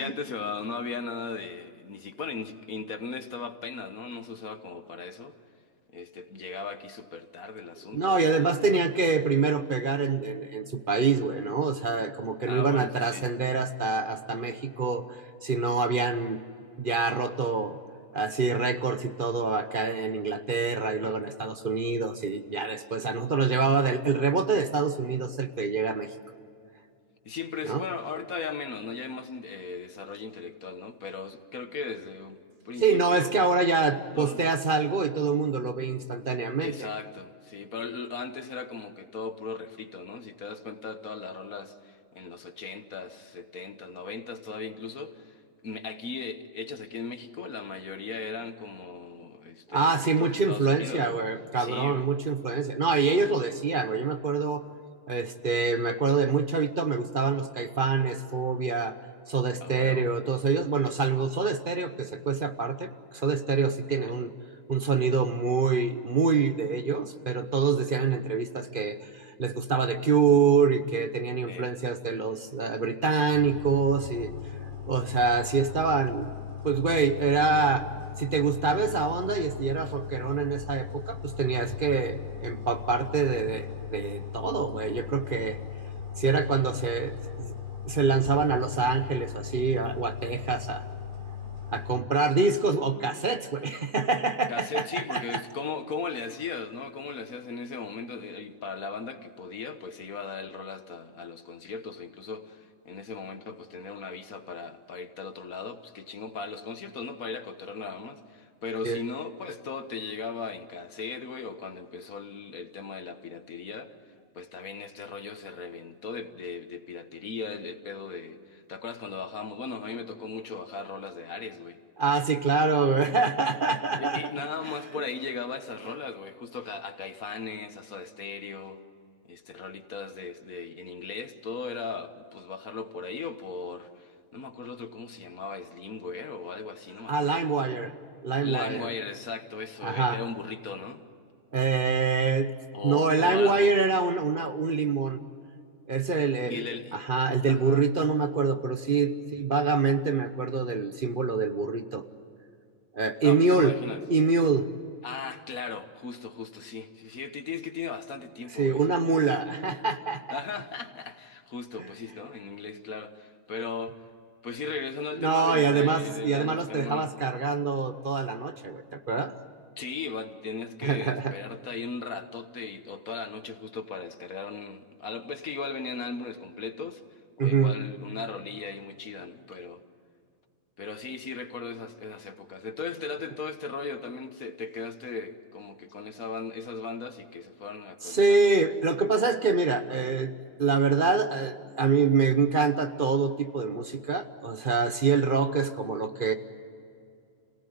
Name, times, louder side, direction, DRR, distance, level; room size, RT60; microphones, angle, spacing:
voice 1, 0.0-5.4 5.9-8.5 12.5-13.3 27.3-32.4 32.7-33.3 34.1-34.4 36.6-51.3 51.6-52.1 59.6-60.1 71.4-71.7 94.5-113.9 114.4-121.8 123.9-128.8 129.3-137.4 138.4-141.0 142.7-143.7 146.5-147.0 147.5-147.9 153.2-154.0 155.0-159.2 160.3-164.0 164.4-167.1 169.8-179.8 180.8-188.7, left 5 dB, 85° left, 8 dB, 1.8 m, -37 dB
voice 2, 7.9-15.0 15.4-16.4 16.8-17.8 18.1-26.1 27.6-27.8 32.8-36.9 49.7-54.6 55.1-59.0 59.3-64.3 64.7-74.3 74.9-76.3 76.6-77.8 78.2-85.6 86.2-87.5 87.8-90.8 91.7-95.4 108.8-109.0 122.0-124.2 137.1-137.9 138.2-138.9 139.8-140.2 141.5-142.5 142.8-145.2 145.9-146.7 146.9-152.0 152.9-153.8 154.1-154.7 158.6-160.4 161.8-161.9 165.1-169.3 170.8-171.3 177.4-177.7 188.0-190.3 190.6-196.3, right 4 dB, 40° right, 9 dB, 1.1 m, -26 dB
sound 1, 73.3-91.9, left 7 dB, 70° right, 3.8 m, -38 dB
27.5 x 17.5 x 9.6 m, 2.5 s
omnidirectional pair, 1.4 m